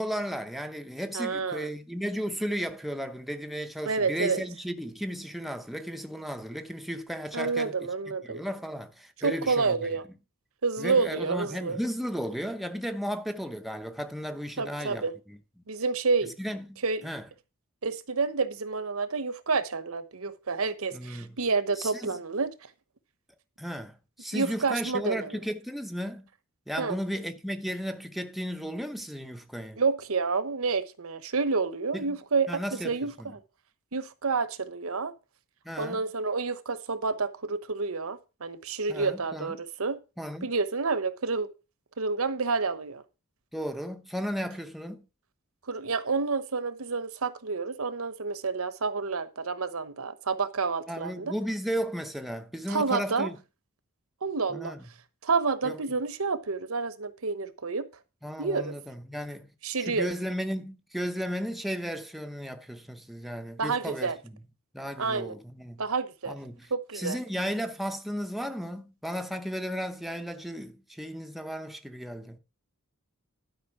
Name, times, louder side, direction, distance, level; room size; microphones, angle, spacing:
voice 1, 0.0-7.9 8.2-9.9 10.8-15.4 16.4-17.3 20.9-21.4 21.8-22.1 23.6-26.3 26.7-29.8 31.9-32.2 32.5-33.3 35.6-36.0 38.9-39.6 40.2-40.5 43.5-45.0 50.9-53.4 54.5-54.9 55.6-55.8 58.2-64.4 64.7-65.8 66.3-66.7 66.9-72.4, equal, ahead, 0.8 m, -35 dB
voice 2, 1.1-1.7 3.9-4.4 7.3-8.4 9.2-10.0 10.6-11.8 14.6-15.1 15.7-16.3 16.8-17.1 17.8-22.5 24.3-25.4 26.8-27.0 29.8-33.4 33.9-35.1 35.8-40.0 40.4-41.5 42.0-43.0 45.7-51.3 52.7-53.3 54.2-54.7 55.2-57.9 58.4-58.7 59.6-60.2 63.6-64.2 65.0-65.4 65.8-66.4 66.7-67.2, right 4 dB, 75° right, 1.0 m, -29 dB
12.0 x 5.5 x 5.7 m
head